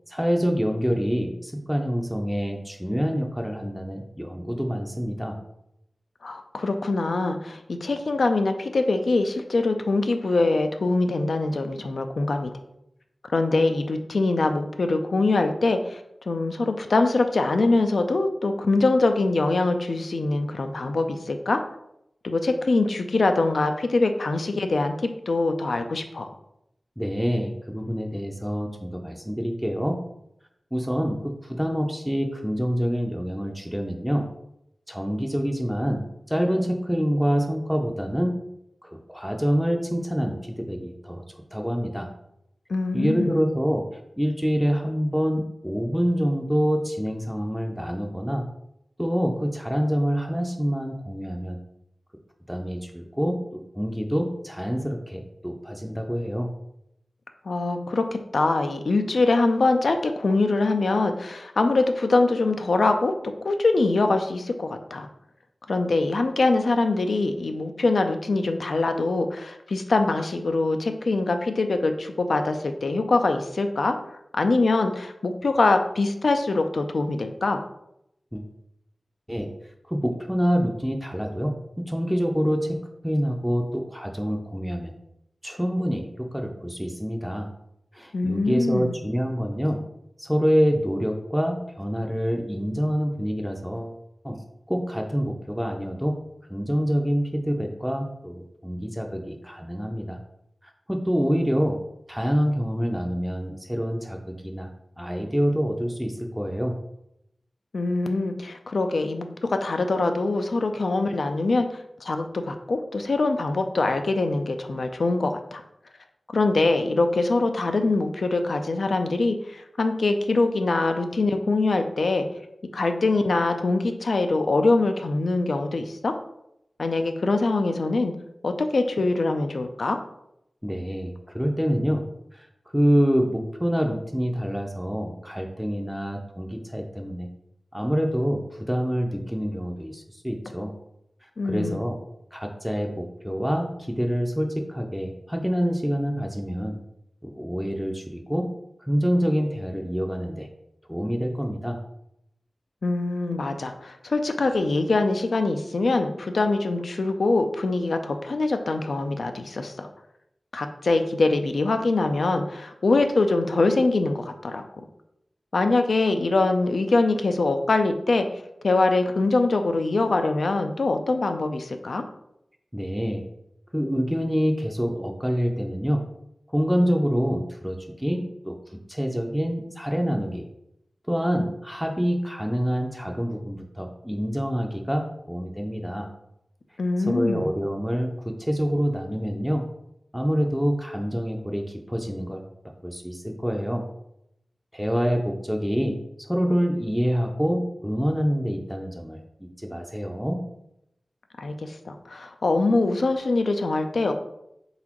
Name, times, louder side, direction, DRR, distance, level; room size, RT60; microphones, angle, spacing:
voice 1, 0.1-5.4 27.0-30.0 30.7-34.3 34.9-38.4 38.8-41.2 41.5-42.1 42.9-43.8 44.2-48.4 49.0-51.6 52.5-56.5 78.3-78.5 79.3-79.5 79.9-82.8 83.0-84.9 85.4-87.5 87.9-89.8 90.2-93.9 94.2-94.4 94.7-96.1 96.5-100.2 100.6-101.8 102.1-104.7 105.0-106.8 130.6-132.1 132.3-132.5 132.7-137.3 137.7-140.7 141.4-142.0 142.3-146.8 147.2-148.5 148.9-150.5 150.9-151.8 172.7-173.2 173.7-176.0 176.5-178.6 178.9-180.5 181.1-186.1 187.0-189.7 190.1-192.4 192.8-193.8 194.7-200.4, equal, ahead, 2 dB, 0.5 m, -26 dB
voice 2, 6.2-12.5 13.3-16.0 16.3-21.6 22.2-26.3 42.7-43.4 57.5-63.2 63.4-65.1 65.7-74.0 74.3-77.6 88.1-89.0 107.7-111.7 112.0-115.6 116.3-122.3 122.7-126.1 126.8-128.1 128.4-130.0 141.4-141.8 152.8-159.9 160.5-164.6 165.5-172.0 186.8-187.5 201.4-204.1, left 3 dB, 80° left, 6 dB, 0.4 m, -23 dB
4.0 x 3.7 x 2.9 m, 0.81 s
wide cardioid pair, 80°, 0 cm